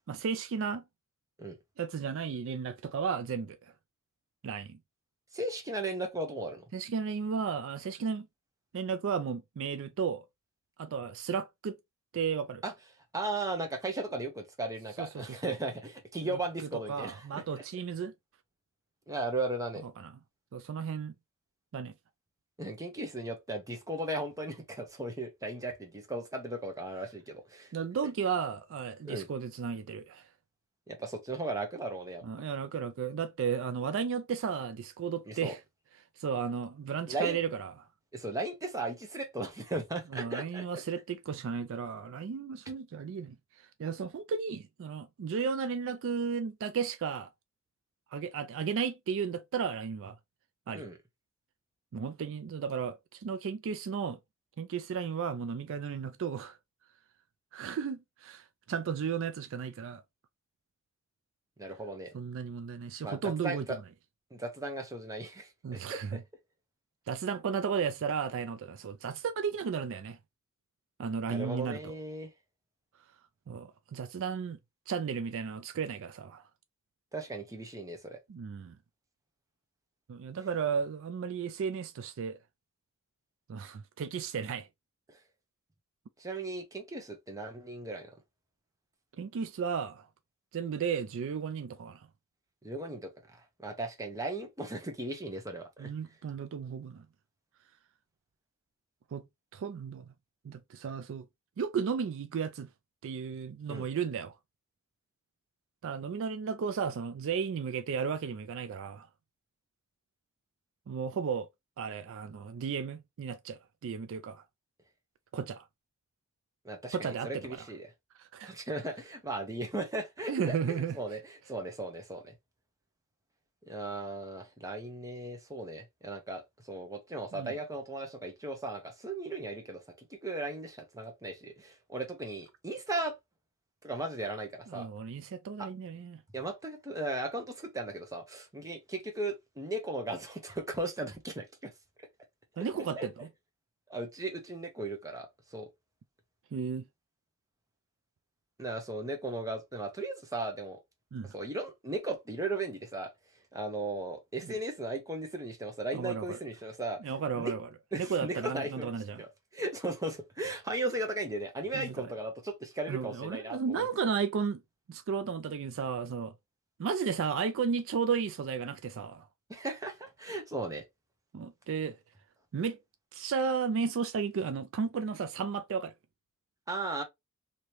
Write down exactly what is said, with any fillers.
まあ、正式なやつじゃない連絡とかは全部 ライン。正式な連絡はどうなるの？正式な ライン は、正式な連絡はもうメールと、あとはスラックってわかる？あ、あー、なんか会社とかでよく使われる、なんか、そうそうそう企業版ディスコードみたいな。まあ、あと、チームズあるあるだね。そうかな。そう、その辺だね。研究室によってはディスコードで本当になんかそういう ライン じゃなくてディスコード使ってるところがあるらしいけど。同期はディスコードでつなげてる、うん。やっぱそっちの方が楽だろうね。やっぱいや、楽楽。だって、あの話題によってさ、ディスコードって、そう、そうあの、ブランチ変えれるから。そう、ライン ってさ、いちスレッドなんだよな。ライン はスレッドいっこしかないから、ライン は正直ありえない。いや、そう、本当に、その、重要な連絡だけしかあげ、あ、あげないっていうんだったら、ライン はあり。うんもう本当に、だから、うちの研究室の、研究室ラインはもう飲み会の連絡と、ちゃんと重要なやつしかないから。なるほどね。そんなに問題ないし、まあ、ほとんど動いてもない。雑談が生じない。雑談こんなところでやってたら大変なことだ。そう、雑談ができなくなるんだよね。あの、ライン になると。ね、雑談チャンネルみたいなの作れないからさ。確かに厳しいね、それ。うん。いやだからあんまり エスエヌエス として適してない。ちなみに研究室って何人ぐらいなの？研究室は全部でじゅうごにんとかかな。じゅうごにんとかか。まあ確かに ラインいっ 本だと厳しいね、それは。ラインいっ 本だとほぼなんだ。ほとんどだ。だってさ、そう、よく飲みに行くやつっていうのもいるんだよ。うん、ただ飲みの連絡をさ、その全員に向けてやるわけにもいかないから、もうほぼ、あれ、あの、ディーエム になっちゃう。ディーエム というか、コチャ。まあ確かにそれ厳しいね。まあ ディーエム そうね、そうね、そうね、そうね。いやー、ライン ね、そうね。いやなんか、そう、こっちもさ、うん、大学の友達とか一応さ、なんか数人いるにはいるけどさ、結局 ライン でしか繋がってないし、俺特にインスタとかマジでやらないからさ。うん、俺インスタやったことないんだよね。いや、全く、アカウント作ってあるんだけどさ、結局、猫の画像投稿しただけな気がする。猫飼ってんの？あ、うち、うちに猫いるから、そう。へえ。だからそう、猫の画像、まあ、とりあえずさ、でも、うん、そう、いろ、猫っていろいろ便利でさ、あの、エスエヌエス のアイコンにするにしてもさ、ライン のアイコンにするにしてもさ、いや、わかるわかるわかる。猫だったらなんとかなるじゃん。そうそうそう。汎用性が高いんでね、アニメアイコンとかだとちょっと惹かれるかもしれないな。なんかのアイコン作ろうと思った時にさ、そう、マジでさ、アイコンにちょうどいい素材がなくてさ。そうね。で、めっちゃ迷走した挙句、あの、カンコレのさ、サンマってわかる？ああ。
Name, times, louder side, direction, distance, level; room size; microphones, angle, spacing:
voice 1, 0.1-0.8 1.8-3.7 4.4-4.8 6.7-8.3 8.7-10.2 10.8-11.8 12.1-12.6 15.0-15.5 16.2-16.4 16.9-18.1 19.8-20.1 20.5-21.1 21.7-21.9 27.7-30.3 32.2-35.6 36.2-37.9 40.1-47.3 48.1-50.2 50.7-50.8 51.9-54.2 54.6-56.6 57.5-60.0 62.1-63.7 65.6-66.2 67.1-70.2 71.0-72.0 73.5-74.6 74.9-76.4 78.3-78.8 80.1-82.4 83.5-84.7 89.2-90.1 90.5-92.1 95.8-97.1 99.1-99.2 99.5-100.1 100.4-101.3 101.6-102.7 103.0-104.3 105.8-109.1 110.9-111.5 111.8-114.4 115.3-115.7 116.9-117.7 118.2-118.5 120.3-121.0 127.3-127.5 134.7-136.2 142.6-143.3 146.5-146.8 151.1-151.3 154.4-154.6 155.9-156.4 157.0-157.7 158.0-159.2 161.7-162.1 162.9-164.6 164.9-166.3 166.8-169.3 171.3-172.0 172.5-172.8 173.1-175.9, right 6 dB, 60° right, 0.4 m, -34 dB
voice 2, 5.3-6.6 12.6-12.7 13.1-17.4 19.1-19.8 22.6-27.7 29.0-29.3 30.9-32.2 35.3-35.5 37.1-37.4 38.1-40.8 50.7-51.0 61.6-62.1 63.0-63.8 64.3-66.2 71.3-72.3 77.1-78.2 86.2-88.2 92.6-95.9 103.7-103.9 116.6-117.9 118.4-121.2 121.5-122.3 123.7-126.4 126.7-133.2 133.8-134.9 135.6-135.7 136.3-141.7 143.0-143.1 143.9-145.7 148.6-150.8 151.2-153.1 153.5-157.5 157.9-158.9 159.2-163.9 169.5-170.8 176.7-177.0, right 2 dB, 15° right, 0.7 m, -36 dB
3.0 x 2.8 x 3.1 m
head